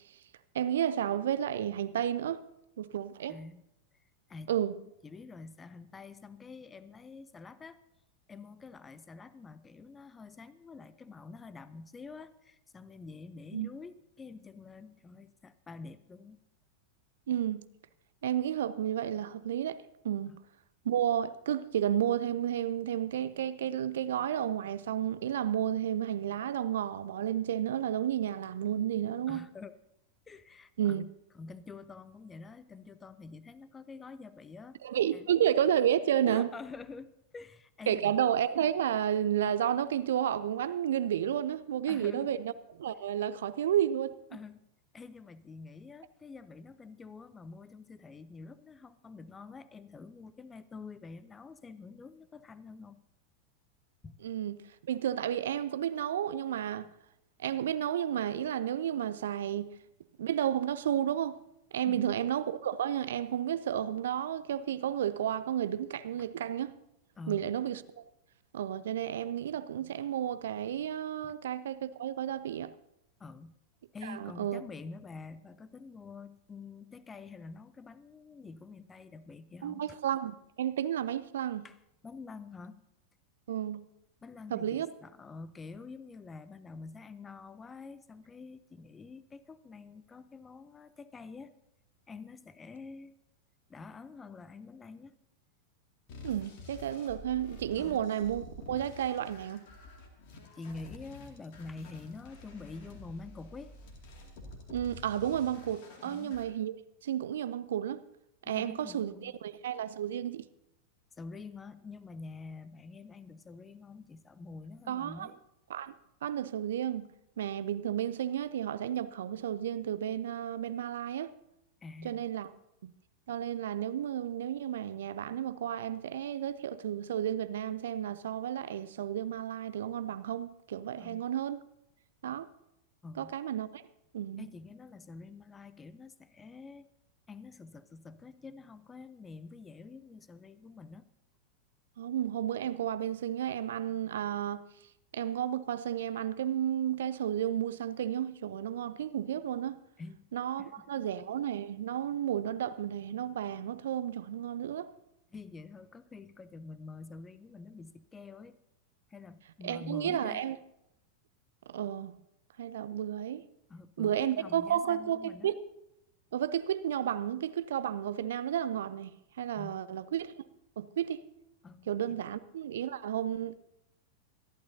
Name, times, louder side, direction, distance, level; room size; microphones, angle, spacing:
voice 1, 0.5-2.5 2.8-3.4 4.5-4.7 13.5-13.7 17.3-17.6 18.2-20.4 20.8-29.4 30.8-31.0 34.8-36.5 37.9-42.5 42.8-44.1 54.2-54.6 54.9-56.9 57.4-59.7 60.2-61.4 61.7-66.7 67.3-68.0 68.5-72.7 74.0-74.6 79.6-81.6 83.5-83.8 84.5-84.9 96.2-99.7 104.7-106.8 107.0-108.0 108.5-110.5 114.9-115.3 115.7-115.9 116.2-117.1 117.4-121.3 122.0-122.5 122.8-122.9 123.3-131.6 132.2-132.5 133.2-133.8 134.1-134.5 142.0-144.6 145.1-149.8 150.3-154.9 159.6-160.6 161.7-162.2 162.6-163.4 164.0-165.5 166.3-170.5 170.8-171.2 171.9-173.5, right 10 dB, 60° right, 0.5 m, -32 dB
voice 2, 3.3-3.7 4.3-4.6 5.0-7.8 8.3-16.4 20.3-20.4 29.3-29.8 30.3-34.8 35.1-35.3 36.2-38.2 41.7-42.3 44.3-53.0 54.0-54.2 61.8-62.2 66.2-66.3 67.2-67.5 71.2-71.3 73.2-73.5 73.9-80.0 81.6-81.8 82.0-82.8 84.2-91.5 92.1-93.1 93.7-95.1 97.8-98.1 100.5-103.7 106.0-106.4 108.4-109.4 111.2-115.4 121.8-122.2 131.0-131.2 133.0-133.4 134.4-136.9 137.3-141.1 150.0-150.3 150.6-151.0 155.3-158.6 159.1-160.4 163.7-165.6 169.6-169.8 171.6-172.2, left 4 dB, 15° left, 0.7 m, -47 dB
sound 1, 96.1-106.5, left 2 dB, 50° left, 2.3 m, -49 dB
25.5 x 11.5 x 2.7 m
figure-of-eight pair, 90°, 0 cm